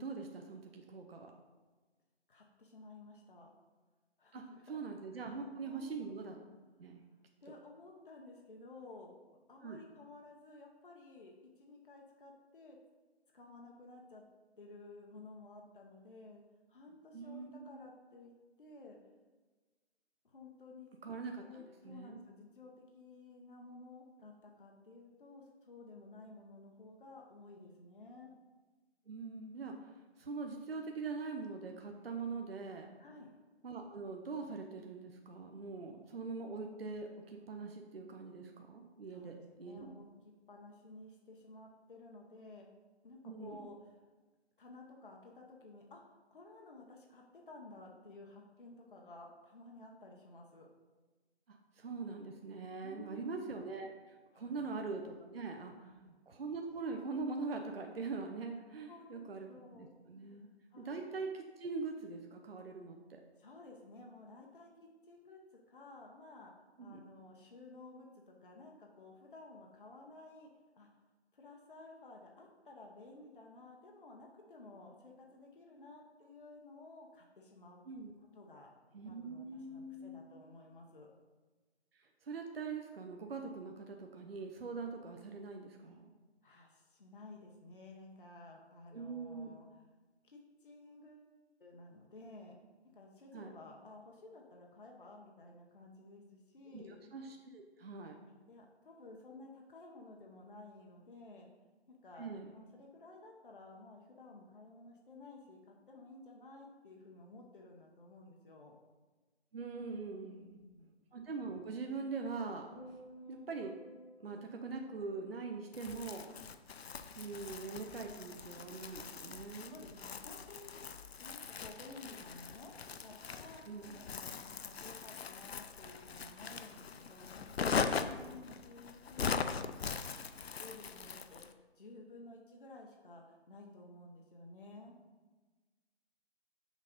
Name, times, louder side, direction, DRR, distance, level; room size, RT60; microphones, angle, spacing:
voice 1, 0.0-1.3 4.3-6.4 6.8-7.0 9.6-9.8 17.1-17.7 21.0-22.2 29.1-32.9 33.6-39.9 43.2-43.7 51.5-55.7 56.3-60.4 60.8-63.2 66.9-67.0 77.9-78.1 78.9-80.4 81.9-86.1 88.9-89.6 93.3-93.5 96.7-96.8 97.1-98.1 102.2-102.5 109.5-110.6 111.1-113.0 113.3-113.8 114.2-116.3 117.2-119.8 123.7-124.0 128.1-128.5, right 4 dB, 60° right, 3 dB, 0.7 m, -43 dB
voice 2, 2.3-3.5 4.2-4.8 5.1-5.4 5.6-6.0 7.4-9.1 9.5-12.8 13.3-14.2 14.6-16.4 16.7-18.3 18.6-19.0 20.2-20.9 21.4-28.3 33.0-33.3 39.1-40.1 40.5-42.7 43.0-44.0 44.6-50.7 52.8-53.6 54.3-54.7 55.8-56.2 58.9-59.9 60.2-61.0 63.4-65.4 65.7-66.5 66.8-70.5 70.7-70.9 71.3-77.8 78.3-78.7 79.0-81.1 86.4-89.7 90.2-91.3 91.6-92.6 92.9-97.0 98.3-101.5 101.9-108.7 110.3-110.9 119.7-120.9 121.2-122.7 123.0-123.6 123.9-127.5 127.7-129.7 130.6-134.9, left 2 dB, 50° left, 0 dB, 0.9 m, -54 dB
sound 1, 112.7-117.1 117.4-117.8, right 1 dB, 25° right, 2.0 m, -57 dB
Crumpling crinkling, 115.7-131.5, left 6 dB, 65° left, 0.5 m, -41 dB
6.3 x 3.9 x 5.2 m, 1.3 s
figure-of-eight pair, 170°, 34 cm